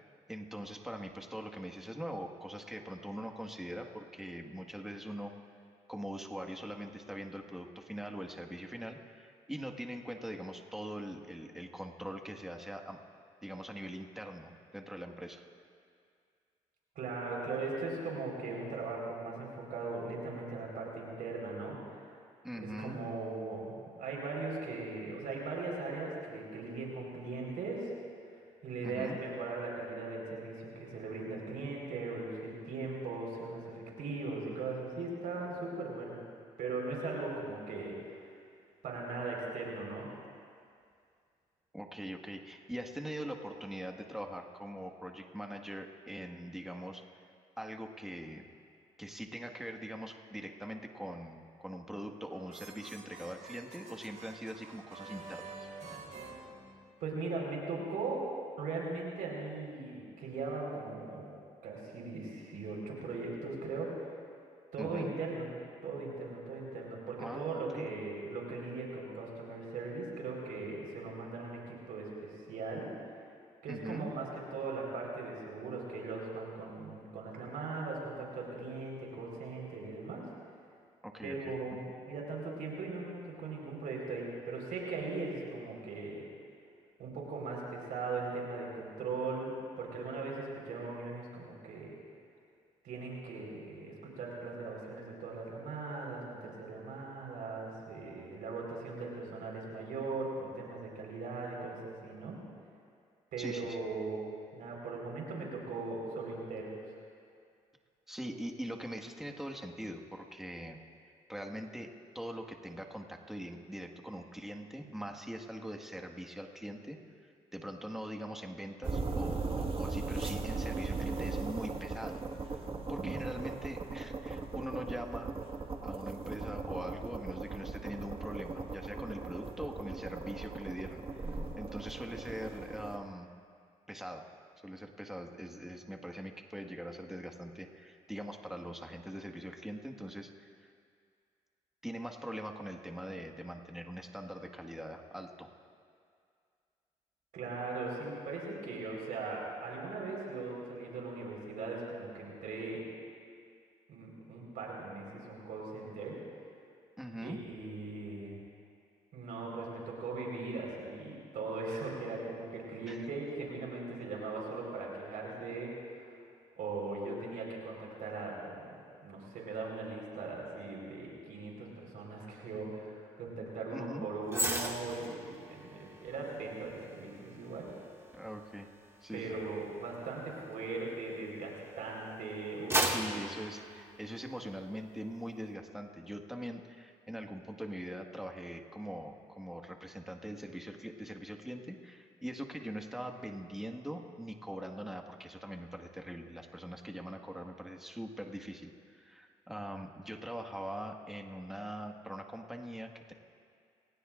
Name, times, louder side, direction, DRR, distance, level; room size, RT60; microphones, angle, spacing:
voice 1, 0.3-5.3 5.9-13.0 13.4-15.4 22.4-23.1 28.8-29.2 41.7-47.2 47.6-48.5 49.0-55.5 64.8-65.1 67.2-67.9 73.7-74.1 81.0-81.8 103.4-103.8 108.1-110.8 111.3-125.3 125.8-133.3 133.9-134.3 134.6-140.7 141.8-145.5 157.0-157.4 162.9-163.1 173.7-174.1 178.1-178.7 179.0-179.4 182.7-203.1, equal, ahead, 2 dB, 1.7 m, -43 dB
voice 2, 16.9-22.1 22.6-27.9 28.6-36.2 36.6-38.3 38.8-40.1 57.0-58.3 58.6-61.3 61.6-64.1 64.7-65.5 65.8-72.9 73.6-80.3 81.2-86.3 87.0-92.0 92.8-102.4 103.3-104.2 104.5-106.9 147.3-152.8 153.9-156.2 157.2-158.4 159.1-166.2 166.5-168.7 169.0-177.7 179.1-183.0, right 3 dB, 80° right, -1 dB, 4.5 m, -39 dB
Funny TV Moment, 51.9-57.3, right 3 dB, 60° right, 3.7 m, -49 dB
sound 1, 118.8-133.0, right 3 dB, 40° right, 1.7 m, -38 dB
sound 2, 174.3-181.7 182.2-184.5 184.9-185.1, right 1 dB, 20° right, 2.1 m, -38 dB
30.0 x 18.5 x 2.6 m, 2.2 s
supercardioid pair, 60°, 14 cm